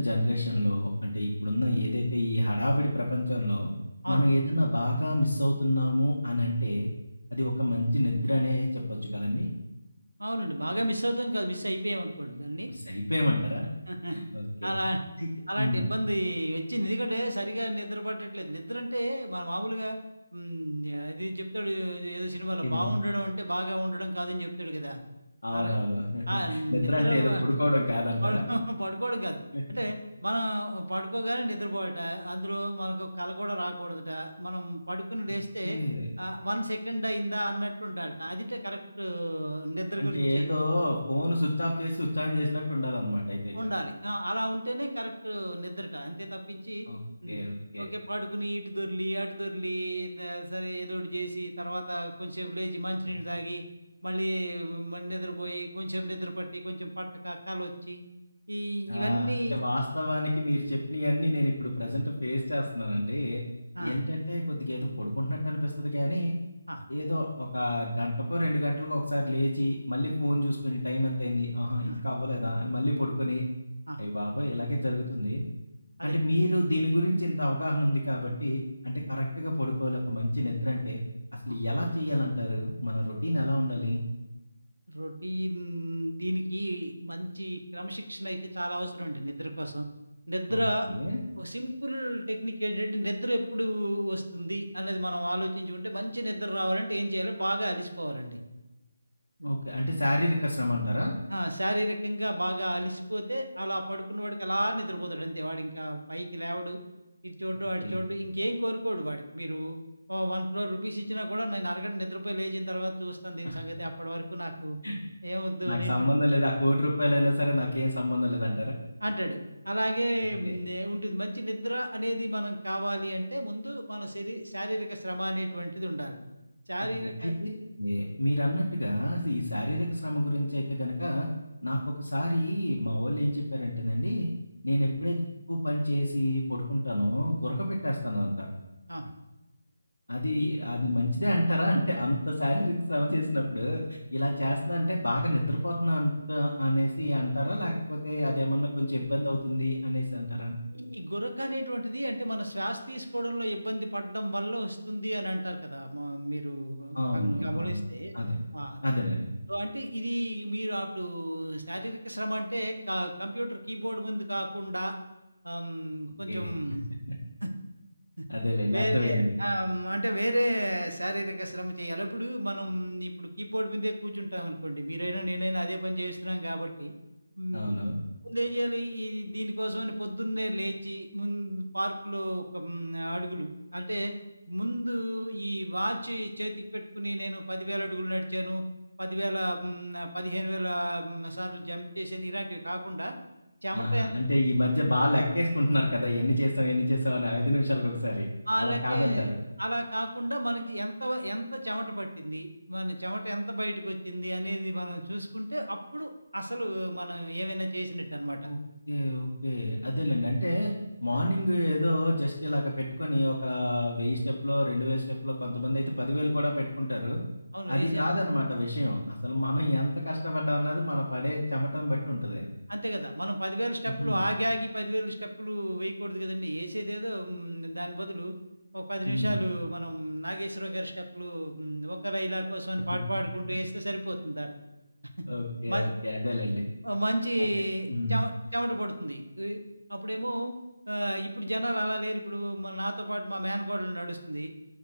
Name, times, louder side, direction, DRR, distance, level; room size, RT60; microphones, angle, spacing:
voice 1, 0.0-3.7 4.1-6.9 7.3-9.5 12.7-13.7 14.1-14.8 15.2-15.3 15.6-15.9 22.6-23.0 25.4-28.4 29.5-29.6 35.6-36.1 40.0-43.6 46.9-47.0 47.3-47.9 58.9-63.4 63.8-66.3 66.9-73.4 74.0-75.4 76.0-81.0 81.5-84.0 90.5-91.2 99.4-101.1 107.8-108.0 113.4-113.6 114.8-115.0 115.6-118.8 120.4-120.6 126.8-127.5 127.8-131.3 131.6-134.3 134.6-135.2 135.5-138.5 140.1-143.8 144.1-150.6 156.9-157.8 158.1-158.4 158.8-159.2 166.3-166.8 167.1-167.2 168.3-169.3 177.5-178.0 193.7-198.3 198.6-199.4 208.4-208.6 208.9-210.7 211.0-217.2 217.7-222.4 223.9-224.2 229.1-229.4 232.9-233.0 235.3-236.7 237.4-237.5 237.9-238.2, left 1 dB, 80° left, -4 dB, 1.4 m, -28 dB
voice 2, 4.0-4.4 10.2-12.7 13.9-14.2 14.6-15.0 15.5-20.0 20.3-25.0 25.5-25.7 26.3-27.4 28.2-29.4 29.7-35.8 36.2-40.5 43.5-46.9 47.2-47.4 47.8-53.6 54.0-58.0 58.5-59.6 63.7-64.0 66.7-66.8 71.9-72.0 73.9-74.0 76.0-76.2 81.5-81.6 84.9-89.9 90.3-90.9 91.4-98.4 99.4-99.5 101.3-106.8 107.2-109.8 110.1-114.8 115.2-116.1 119.0-126.2 126.7-127.3 138.9-139.1 140.4-140.5 150.7-158.1 158.5-158.9 159.5-164.9 165.4-166.9 167.4-167.5 168.2-168.3 168.7-176.9 177.4-177.7 178.2-184.1 184.5-188.6 189.0-193.1 193.6-194.1 198.5-199.3 199.6-208.4 217.5-218.1 222.7-228.3 228.7-234.5 235.7-235.9 236.8-239.6 239.9-240.5 240.9-244.5, equal, 80° right, 5 dB, 1.2 m, -32 dB
5.1 x 5.0 x 6.1 m, 1.0 s
figure-of-eight pair, 155°, 0 cm